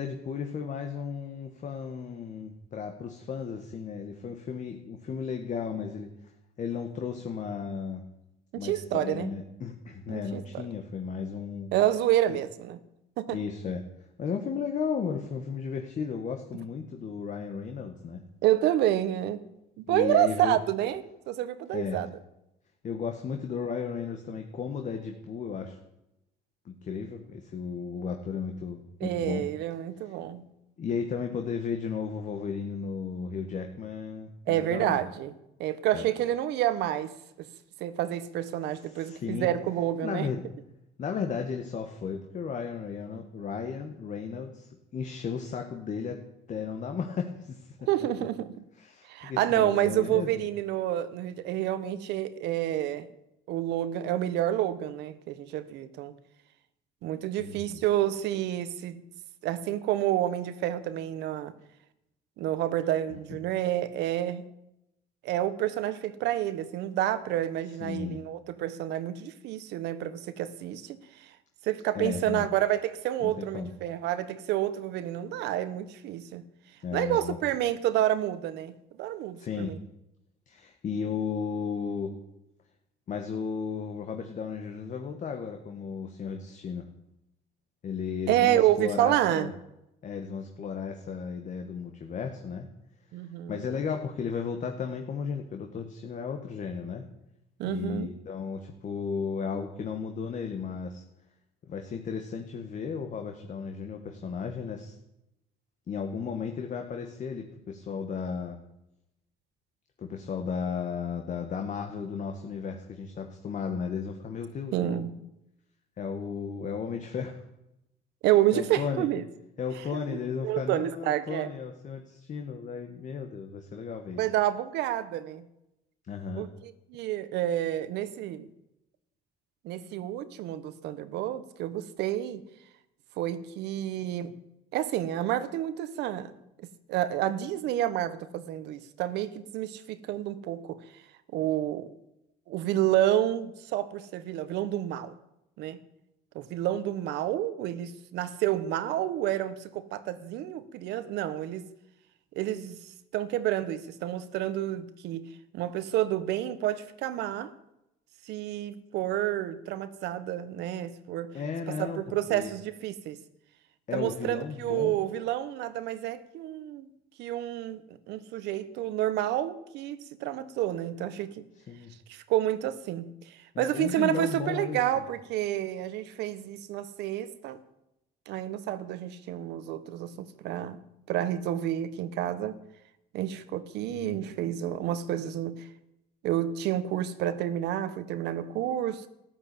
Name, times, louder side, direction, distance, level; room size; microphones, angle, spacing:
voice 1, 0.0-6.1 6.6-8.0 8.6-11.7 12.3-12.4 13.3-13.8 14.2-18.2 19.9-20.6 21.7-22.0 22.8-25.8 26.7-29.4 30.8-35.0 35.9-36.1 38.9-39.5 40.0-40.4 41.0-46.2 46.5-47.8 48.8-50.3 57.4-57.8 63.1-63.4 67.8-68.2 71.9-72.5 73.2-73.7 76.8-77.4 79.4-79.8 80.5-82.1 83.1-86.9 87.8-89.5 90.0-92.7 93.5-97.0 97.6-101.0 101.7-105.0 105.9-108.6 110.0-115.1 116.0-117.4 118.5-119.1 119.6-124.2 126.1-126.5 161.3-162.0 162.3-162.5 163.9-164.9 171.7-171.9 173.5-175.1 183.9-184.2, left 6 dB, 45° left, 1.8 m, -34 dB
voice 2, 8.5-9.3 10.1-10.6 11.7-12.8 13.2-13.4 18.4-19.4 19.8-22.2 29.0-30.4 34.5-35.3 35.6-37.1 37.8-40.3 47.9-48.6 49.1-53.1 53.5-56.1 57.0-59.0 59.4-61.5 62.4-64.4 65.2-71.3 71.6-76.4 76.9-79.8 88.3-89.5 93.1-93.7 97.6-98.1 114.7-115.1 118.2-119.2 120.1-121.5 124.2-125.5 126.4-128.5 129.6-132.4 133.2-134.3 134.7-136.3 136.9-140.8 141.3-141.9 142.5-145.1 145.6-145.8 146.3-151.7 152.3-152.8 153.1-155.3 155.5-157.5 158.3-161.3 161.7-163.2 163.9-166.9 167.2-167.8 168.1-171.4 172.1-177.6 178.3-180.8 181.1-182.6 183.1-185.7 186.2-189.1, right 13 dB, 85° right, 1.3 m, -29 dB
13.0 x 12.5 x 8.7 m
cardioid pair, 110°, 17 cm